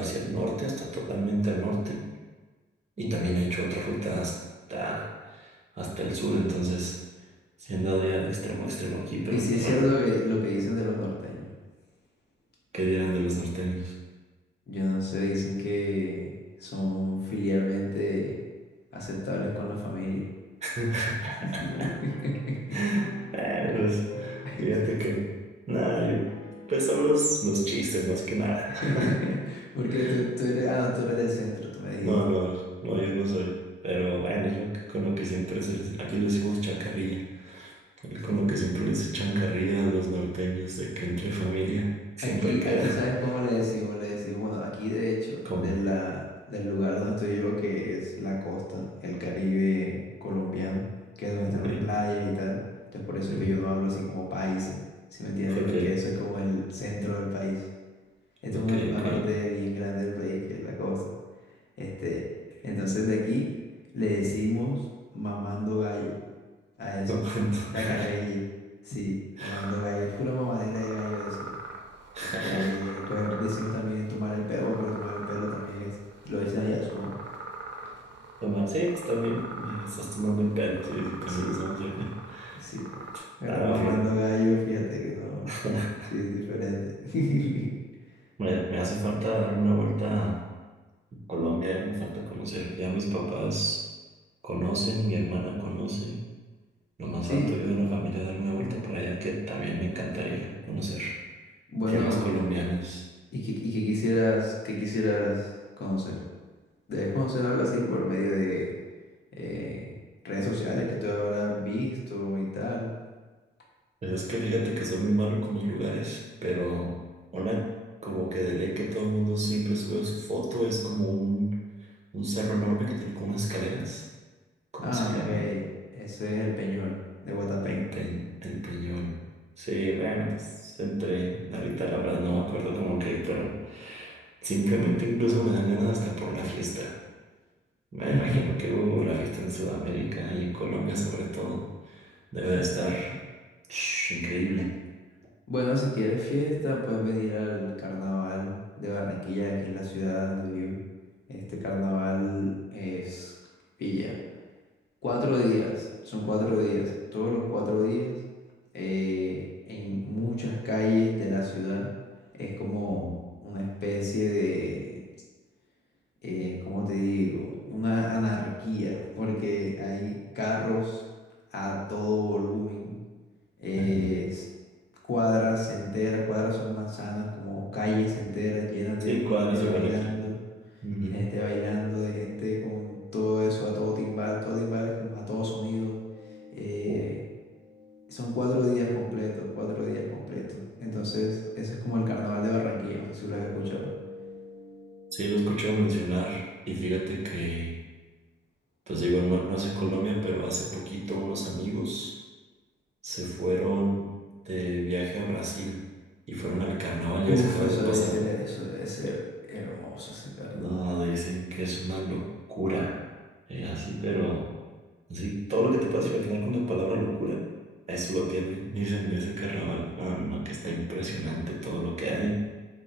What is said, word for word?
hacia el norte, hasta totalmente al norte, y también he hecho otra ruta hasta, hasta el sur, entonces se han dado de extremo a extremo aquí. Pero y sí es cierto lo que, lo que dicen de los norteños. ¿Qué dirán de los norteños? Yo no sé, dicen que son filialmente aceptables con la familia. eh, pues, fíjate que nada, pues son los, los chistes más que nada. Porque tú, tú, eres, ah, tú eres del centro, tú me dijiste. No, no, no, yo no soy. Pero bueno, con lo que siempre es, aquí les decimos chacarrilla. Con lo que siempre les echan carrilla a los norteños de que entre familia siempre queda. ¿Sabes cómo le decimos? Le decimos, bueno, aquí de hecho, de la, del lugar donde estoy yo, que es la costa, el Caribe colombiano, que es donde están las playas y tal. Entonces por eso que yo no hablo así como paisa, ¿sí me entiendes? Okay. Porque eso es como el centro del país. Esto es okay, una parte okay. bien grande del país, que es la costa. Este, entonces de aquí le decimos mamando gallo a eso, la carrilla. Sí, mamando gallo, es pura mamadera de gallo eso. Pueden decir también tomar el pelo, pero tomar el pelo también es, lo dicen allá, ¿no? Tomar, sí, está bien, estás tomando el pelo, sí, sí, sí. Sí. Pero ah, mamando gallo, fíjate que no, sí es diferente. me, me hace falta dar una vuelta a Colombia, me falta conocer, ya mis papás conocen, mi hermana conoce, lo más sí. falta de una familia dar una vuelta por allá que también me encantaría conocer. Bueno, los colombianos. ¿Y qué, y qué quisieras, qué quisieras conocer? Debes conocer algo así por medio de eh, redes sociales que tú habrás visto y tal. Es que fíjate que soy muy malo con los lugares, pero hola, como que de ley que todo el mundo siempre sube su foto, es como un, un cerro enorme que tiene como unas escaleras. ¿Cómo se llama? Okay. Ese es el Peñón de Guatapé. El, el Peñón. Sí, bueno, entre, ahorita la verdad no me acuerdo cómo que, pero simplemente incluso me dan ganas hasta por la fiesta. Me imagino que hubo la fiesta en Sudamérica y en Colombia sobre todo. Debe de estar shh, increíble. Bueno, si quieres fiesta, puedes venir al carnaval de Barranquilla, que es la ciudad donde vivo. Este carnaval es pilla. Cuatro días, son cuatro días, todos los cuatro días. Eh, en muchas calles de la ciudad es como una especie de, eh, ¿cómo te digo? Una anarquía, porque hay carros a todo volumen, eh, cuadras enteras, cuadras son manzanas, como calles enteras llenas de sí, gente bailando, mm-hmm. y gente bailando, de gente con todo eso a todo timbal, todo timbal, a todo sonido. Eh, Son cuatro días completos, cuatro días completos. Entonces, ese es como el carnaval de Barranquilla, no sé si lo has escuchado. Sí, lo he escuchado mencionar, y fíjate que, pues digo, no, no sé Colombia, pero hace poquito unos amigos se fueron de viaje a Brasil y fueron al carnaval. Y eso, eso, eso, eso debe ser hermoso ese carnaval. No, dicen que es una locura, eh, así, pero así, todo lo que te pasa al final con la palabra locura. Eso lo tiene, dicen de ese carnaval, no, no, que está impresionante todo lo que hay.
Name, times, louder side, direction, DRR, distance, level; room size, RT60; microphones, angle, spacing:
voice 1, 0.0-2.0 3.0-4.3 4.7-7.0 7.6-9.8 12.7-13.9 20.6-21.9 22.7-25.3 25.7-26.3 26.7-29.1 29.9-30.2 32.0-33.5 33.8-37.7 38.0-41.9 42.2-43.0 43.2-43.3 45.4-45.7 51.5-51.8 53.3-53.5 55.5-55.9 58.5-59.2 67.1-68.1 69.4-69.7 72.1-72.7 78.4-82.6 83.1-84.0 85.5-86.1 88.4-90.4 91.3-93.8 94.4-96.2 97.0-101.1 101.9-103.0 114.0-116.9 117.3-117.7 118.0-121.6 122.1-124.0 124.7-125.5 127.6-129.2 129.6-136.9 137.9-143.2 143.7-144.7 162.9-163.2 173.9-174.1 179.1-180.1 180.8-181.3 186.9-187.0 195.1-197.8 198.9-202.1 203.0-204.1 204.4-205.8 206.3-208.2 210.5-212.2 212.5-213.0 213.5-214.5 215.1-217.5 217.9-222.3, right 1 dB, 35° right, -2 dB, 0.6 m, -29 dB
voice 2, 3.0-3.4 9.3-11.5 14.7-16.3 16.6-18.4 18.9-20.2 21.4-22.8 24.4-24.6 28.8-32.2 38.1-38.5 42.2-50.9 51.2-52.6 52.9-54.8 55.2-57.7 58.4-61.1 61.8-62.2 62.6-63.5 63.9-64.9 65.1-66.2 66.8-67.1 67.7-68.4 68.8-71.5 72.4-76.0 76.2-77.2 81.3-81.6 82.5-82.9 83.4-85.5 86.1-87.7 97.3-97.5 98.5-99.0 101.7-102.3 103.3-106.2 106.9-108.7 109.4-109.9 110.2-112.9 124.8-125.7 125.9-127.0 127.3-127.8 138.1-138.4 145.5-150.8 151.3-153.3 153.8-154.2 155.0-158.2 158.7-161.9 162.3-163.1 163.4-164.9 166.2-171.0 171.5-173.0 173.6-174.4 175.1-180.4 181.1-186.0 186.5-187.2 188.1-193.9 207.3-209.2 209.5-210.8, left 1 dB, 65° left, -2 dB, 0.8 m, -29 dB
sound 1, 21.7-23.8 24.1-25.1 25.3-25.4 26.3-27.1, left 3 dB, 25° left, 0.3 m, -42 dB
sound 2, 69.5-83.2, right 3 dB, 80° right, 0.5 m, -43 dB
sound 3, 181.3-197.3, left 3 dB, 10° right, 1.1 m, -48 dB
4.1 x 2.1 x 3.9 m, 1.3 s
wide cardioid pair, 180°, 18 cm